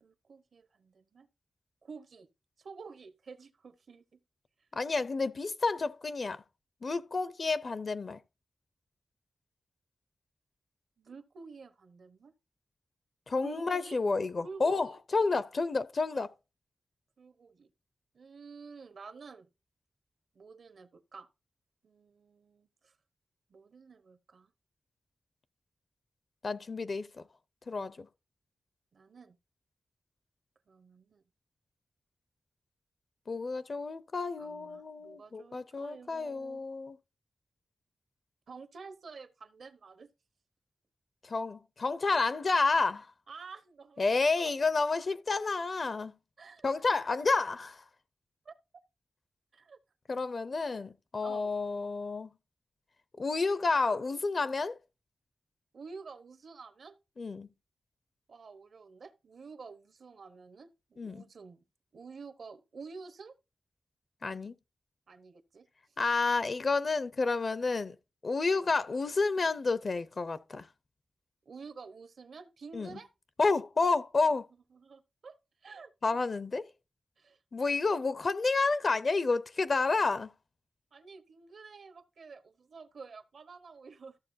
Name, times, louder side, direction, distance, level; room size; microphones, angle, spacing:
voice 1, 0.0-1.3 1.8-2.3 2.6-4.2 11.0-12.3 13.4-14.0 14.4-15.0 16.1-16.3 17.2-17.7 18.1-19.5 20.3-21.3 21.8-23.0 23.5-24.5 28.9-29.4 30.7-31.2 34.4-36.6 38.5-40.1 43.3-44.0 44.4-44.7 46.4-47.0 48.4-48.6 49.5-49.8 51.2-51.5 55.7-57.0 58.3-61.6 61.9-63.3 65.1-65.7 66.3-66.4 68.5-68.7 71.5-73.1 74.7-75.4 75.6-75.9 77.2-77.4 80.9-84.2, right 4 dB, 70° right, 0.9 m, -50 dB
voice 2, 4.7-6.4 6.8-8.2 13.3-16.3 26.4-27.1 27.7-28.1 33.3-36.9 41.2-43.1 44.0-46.1 46.6-47.8 50.1-52.3 53.2-54.8 57.2-57.5 61.0-61.2 64.2-64.5 66.0-68.0 68.2-70.7 72.7-72.9 73.4-74.5 76.0-76.7 77.5-80.3, left 3 dB, 50° left, 0.5 m, -30 dB
14.0 x 6.8 x 2.6 m
wide cardioid pair, 100°, 0 cm